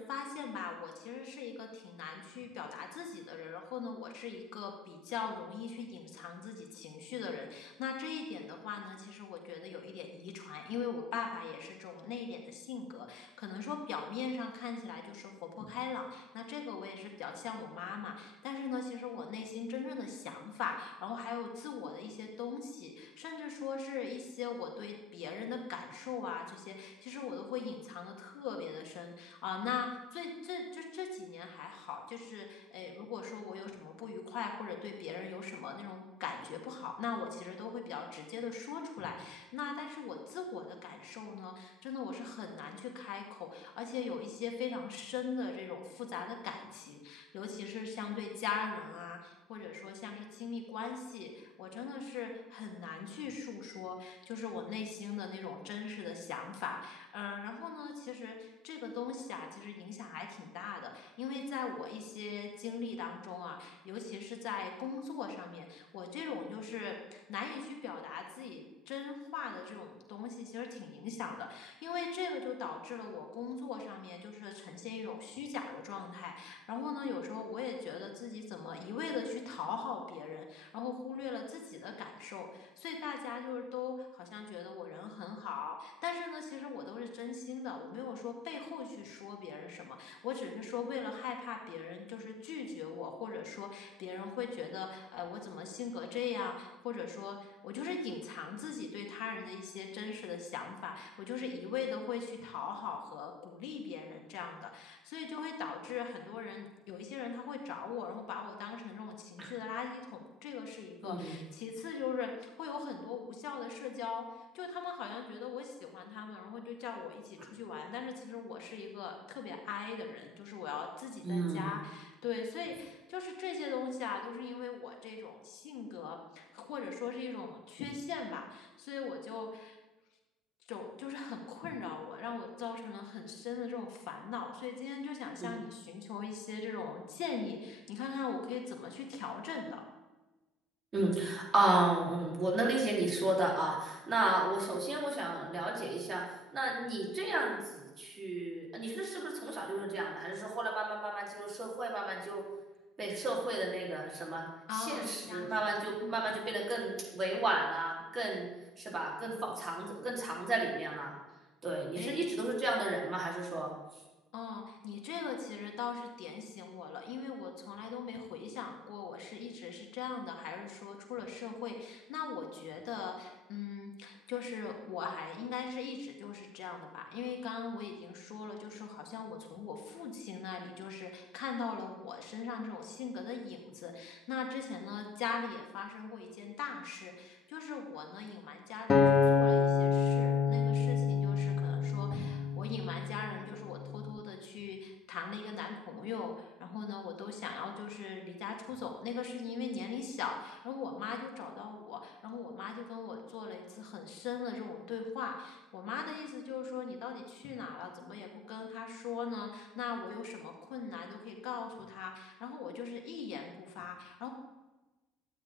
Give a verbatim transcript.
发现吧，我其实是一个挺难去表达自己的人，然后呢，我是一个比较容易去隐藏自己情绪的人。那这一点的话呢，其实我觉得有一点遗传，因为我爸爸也是这种内敛的性格，可能说表面上看起来就是活泼开朗，那这个我也是比较像我妈妈，但是呢，其实我内心真正的想法，然后还有自我的一些东西，甚至说是一些我对别人的感受啊，这些其实我都会隐藏的特别的深啊。那最这就这几年还好，就是诶，如果说我有什么不愉快，或者对别人有什么那种感觉不好，那我其实都会比较直接的说出来。那但是我自我的感受呢，真的我是很难去开口，而且有一些非常深的这种复杂的感情，尤其是像对家人啊，或者说像是亲密关系，我真的是很难去述说，就是我内心的那种真实的想法。嗯，然后呢，其实这个东西啊，其实影响还挺大的，因为在我一些经历当中啊，尤其是在工作上面，我这种就是难以去表达自己真话的这种东西，其实挺影响的，因为这个就导致了我工作上面就是呈现一种虚假的状态。然后呢，有时候我也觉得自己怎么一味的去讨好别人，然后忽略了自己的感受，所以大家就是都好像觉得我人很好，但是呢，其实我都是真心的，我没有说背后去说别人什么，我只是说为了害怕别人就是拒绝我，或者说别人会觉得呃我怎么性格这样，或者说我就是隐藏自己对他人的一些真实的想法，我就是一味的会去讨好和鼓励别人这样的，所以就会导致很多人，有一些人他会找我，然后把我当成这种情绪的垃圾桶，这个是一个。其次就是会有很多无效的社交，就他们好像觉得我喜欢他们，然后就叫我一起出去玩，但是其实我是一个特别 I 的人，就是我要自己在家。对，所以就是这些东西啊，都是因为我这种性格或者说是一种缺陷吧，所以我就就就是很困扰我，让我造成了很深的这种烦恼，所以今天就想向你寻求一些这种建议，你看看我可以怎么去调整的。嗯，啊，嗯，我能理解你说的啊。那我首先我想了解一下，那你这样子去，呃你是是不是从小就是这样的，还是说后来慢慢慢慢进入社会，慢慢就被社会的那个什么现哦，这实，样子。慢慢就慢慢就变得更委婉了，更是吧，更放藏更藏在里面了。对，你是一直都是这样的人吗？还是说，哦，你这个其实倒是点醒我了，因为我从来都没回想过我是一直是这样的，还是说出了社会。那我觉得，嗯，就是我还应该是一直就是这样的吧，因为刚刚我已经说了，就是好像我从我父亲那里就是看到了我身上这种性格的影子。那之前呢，家里也发生过一件大事，就是我呢隐瞒家人去做了一些事，那个事情就是可能说。我隐瞒家人，就是我偷偷的去谈了一个男朋友，然后呢，我都想要就是离家出走。那个事情因为年龄小，然后我妈就找到我，然后我妈就跟我做了一次很深的这种对话。我妈的意思就是说，你到底去哪了？怎么也不跟她说呢？那我有什么困难都可以告诉她。然后我就是一言不发，然后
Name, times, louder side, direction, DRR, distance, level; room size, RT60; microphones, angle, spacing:
voice 1, 0.0-129.8 130.7-139.8 154.7-155.7 156.0-156.2 162.0-162.2 164.3-214.3, left 6 dB, 75° left, 2 dB, 1.9 m, -41 dB
voice 2, 111.0-111.3 121.2-121.7 140.9-152.4 153.0-154.5 154.7-158.5 158.8-161.2 161.6-163.7 192.1-192.2, right 2 dB, 35° right, -2 dB, 4.1 m, -33 dB
Acoustic guitar, 188.9-193.2 193.8-194.1, left 6 dB, 40° left, 2.0 m, -28 dB
12.5 x 8.6 x 3.9 m, 1.1 s
supercardioid pair, 85°, 0 cm